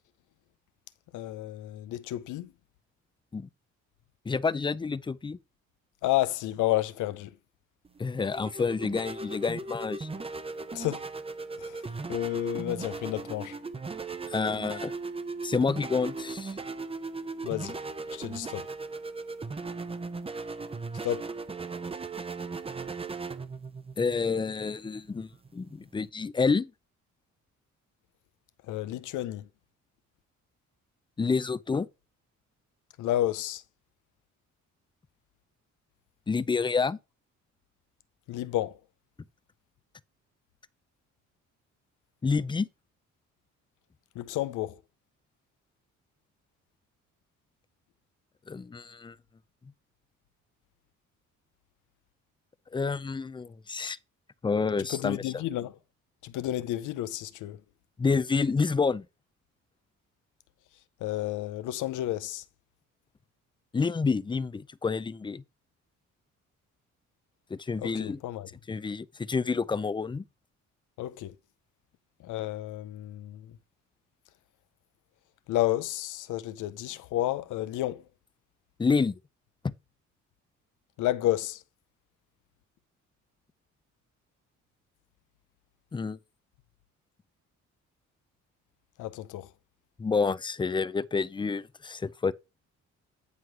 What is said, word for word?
Euh, L'Éthiopie. J'ai pas déjà dit l'Éthiopie? Ah si, bah voilà, j'ai perdu. Enfin, je gagne, je gagne une manche. Euh, vas-y, on fait une autre manche. Euh, c'est moi qui compte. Vas-y, je te dis stop. Stop. Euh, je me dis L, Euh, Lituanie. Lesotho, Laos. Libéria, Liban. Libye, Luxembourg. euh, euh, ouais, Tu peux ça donner des m'échappe. villes, hein. Tu peux donner des villes aussi si tu veux. Des villes, Lisbonne, Euh, Los Angeles. Limbé, Limbé, tu connais Limbé? C'est une Ok, ville, pas mal. c'est une ville, c'est une ville au Cameroun. Ok. Euh, Laos, ça je l'ai déjà dit, je crois. Euh, Lyon. Lille, Lagos. hmm, À ton tour. bon, c'est- j'ai j'ai perdu cette fois.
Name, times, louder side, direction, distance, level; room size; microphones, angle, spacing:
voice 1, 1.1-2.5 6.0-7.3 10.7-11.0 11.6-11.8 12.1-13.6 17.4-17.7 18.1-18.7 21.0-21.3 28.7-29.5 33.0-33.6 38.3-38.8 44.2-44.8 54.9-55.7 56.2-57.6 61.0-62.4 67.8-68.5 71.0-71.3 72.2-73.4 75.5-78.0 81.0-81.6 89.0-89.5, left 14 dB, 85° left, 0.6 m, -31 dB
voice 2, 4.3-5.4 8.0-10.1 14.2-14.9 15.4-16.6 24.0-26.7 31.2-31.9 36.3-37.0 42.2-42.7 48.5-49.1 52.7-54.0 54.4-55.2 58.0-59.0 63.7-65.4 67.5-68.2 68.7-70.2 78.8-79.2 79.6-79.7 85.9-86.2 90.0-92.3, left 4 dB, 15° left, 0.4 m, -28 dB
sound 1, 7.8-26.1, right 3 dB, 20° right, 0.8 m, -38 dB
9.5 x 3.2 x 5.9 m
cardioid pair, 90°, 30 cm